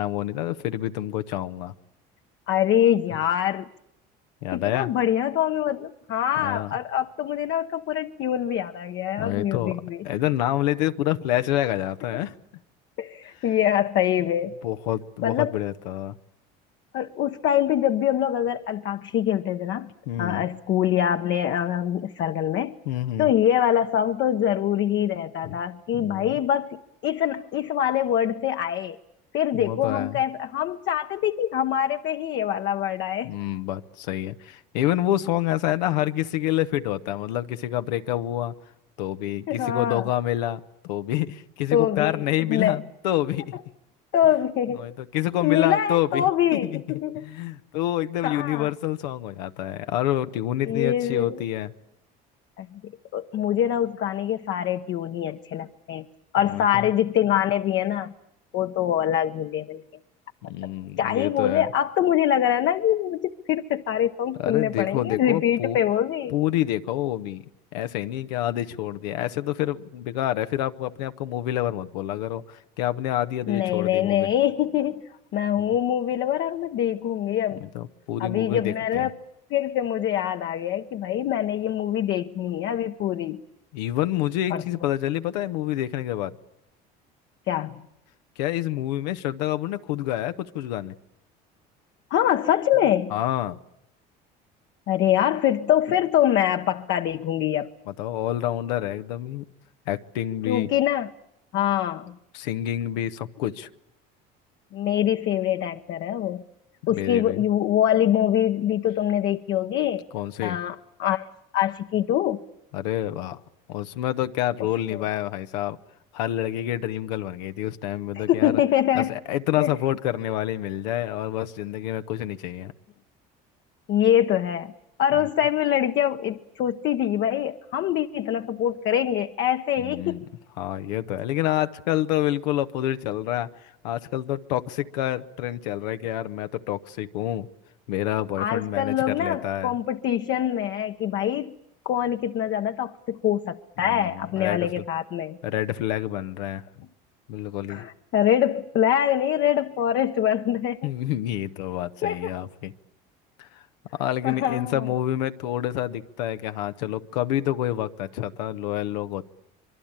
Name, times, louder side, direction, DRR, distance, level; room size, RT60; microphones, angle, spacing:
voice 1, 0.0-1.7 4.4-4.9 6.4-6.7 9.2-9.8 10.0-12.3 14.6-16.1 20.1-20.4 22.9-23.3 25.4-25.6 25.9-26.3 29.5-30.2 33.2-38.5 39.0-43.5 44.8-46.2 46.5-46.8 47.1-51.7 56.4-56.9 60.5-61.6 64.4-65.8 66.3-67.4 67.7-74.3 77.6-79.1 83.7-86.4 88.4-90.9 93.1-93.6 97.9-99.4 99.9-100.7 102.3-103.7 106.9-107.4 110.1-110.6 112.7-113.4 113.7-115.8 116.1-118.6 118.9-122.7 125.1-125.3 129.8-130.2 130.6-133.5 133.8-137.5 137.9-139.7 143.8-144.7 145.4-146.6 147.3-147.8 150.8-152.7 153.4-153.6 153.9-159.2, left 13 dB, 90° left, 10 dB, 0.9 m, -28 dB
voice 2, 2.5-3.7 4.5-10.0 12.1-12.2 13.0-14.6 15.2-15.5 16.9-19.9 20.2-22.7 23.2-29.0 29.3-33.3 39.5-40.1 41.7-42.8 44.1-44.9 45.4-47.3 48.2-48.7 50.6-51.4 52.6-52.8 53.1-56.0 56.3-58.1 58.5-59.8 61.0-66.4 73.5-77.6 78.2-79.1 79.5-83.4 84.5-84.6 87.5-87.8 92.1-93.2 94.9-97.7 100.4-101.1 101.5-102.1 104.7-106.4 106.9-110.0 110.4-111.3 111.5-112.4 114.9-115.0 118.2-119.2 119.6-119.7 123.9-124.7 125.0-130.2 138.4-141.6 141.8-145.4 147.7-150.9 152.0-152.3 154.2-154.9, left 11 dB, 60° left, 5 dB, 1.0 m, -24 dB
25.0 x 23.0 x 8.8 m, 0.82 s
supercardioid pair, 90°, 21 cm